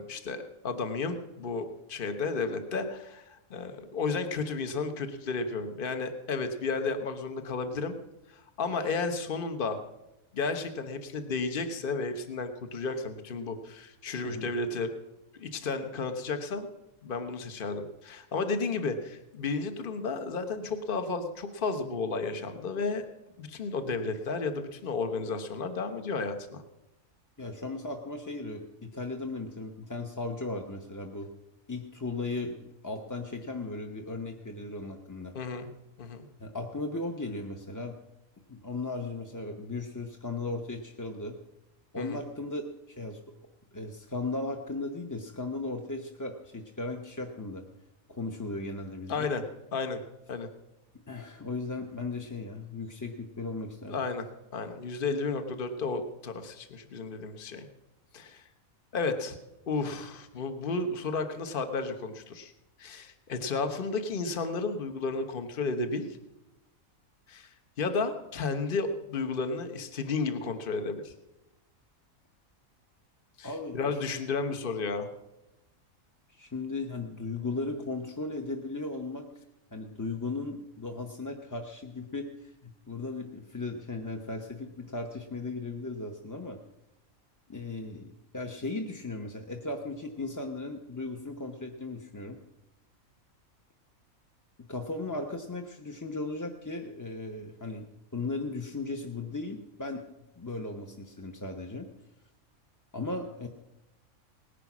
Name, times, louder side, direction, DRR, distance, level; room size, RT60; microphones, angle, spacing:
voice 1, 0.0-7.9 8.3-9.8 10.3-14.9 15.3-16.7 17.0-23.1 23.4-26.6 35.3-35.7 36.0-36.3 42.0-42.2 49.1-49.4 49.7-50.0 50.3-50.5 53.9-54.3 54.5-57.7 58.1-58.4 58.9-59.3 59.7-62.5 62.8-66.0 67.3-71.1 73.4-75.1, left 4 dB, 40° left, 8 dB, 1.2 m, -33 dB
voice 2, 14.2-14.5 27.4-31.3 31.7-32.6 32.8-35.3 36.4-38.0 38.5-41.3 41.9-42.6 42.9-43.2 43.7-47.6 48.1-49.3 51.1-54.0 73.4-74.2 76.3-79.3 79.7-86.6 87.5-92.4 94.7-97.9 98.1-100.0 100.4-101.9 102.9-103.5, left 3 dB, 15° left, 3 dB, 0.7 m, -36 dB
18.5 x 10.0 x 6.0 m, 0.95 s
omnidirectional pair, 1.4 m